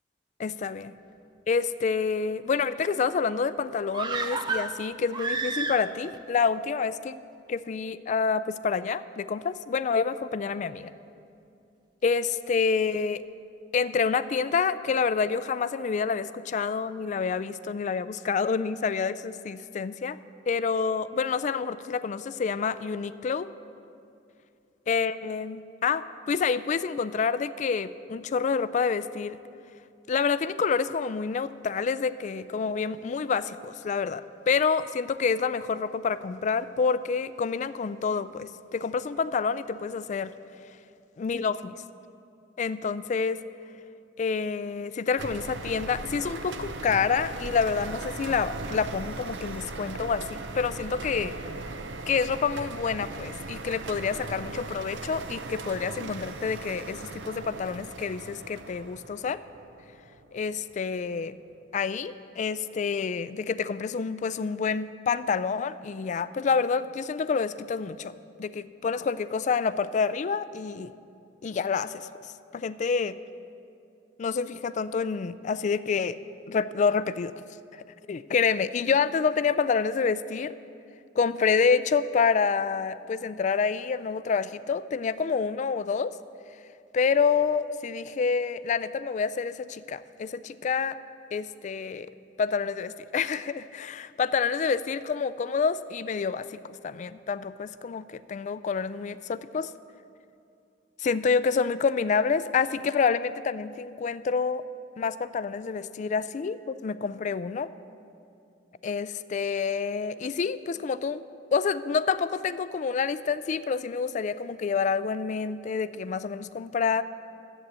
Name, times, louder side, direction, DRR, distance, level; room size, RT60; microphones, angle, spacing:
voice 1, 0.4-0.9 1.5-7.2 7.5-10.9 12.0-13.2 13.7-20.2 20.5-23.5 24.9-29.4 30.1-40.3 41.2-41.8 42.6-43.4 44.2-51.4 52.1-59.4 60.3-61.3 61.7-68.1 68.4-70.9 71.4-72.1 72.5-73.2 74.2-76.2 76.5-77.4 77.7-80.6 81.2-86.1 86.9-91.0 91.3-92.1 92.4-99.7 101.0-104.6 105.0-107.7 108.8-111.2 111.5-117.0, left 5 dB, 40° left, 15 dB, 0.3 m, -28 dB
sound 1, 3.9-6.2 6.5-6.6, right 4 dB, 25° right, 0.4 m, -31 dB
sound 2, 45.2-60.6, right 3 dB, 85° right, 0.6 m, -38 dB
11.5 x 8.0 x 7.5 m, 2.6 s
head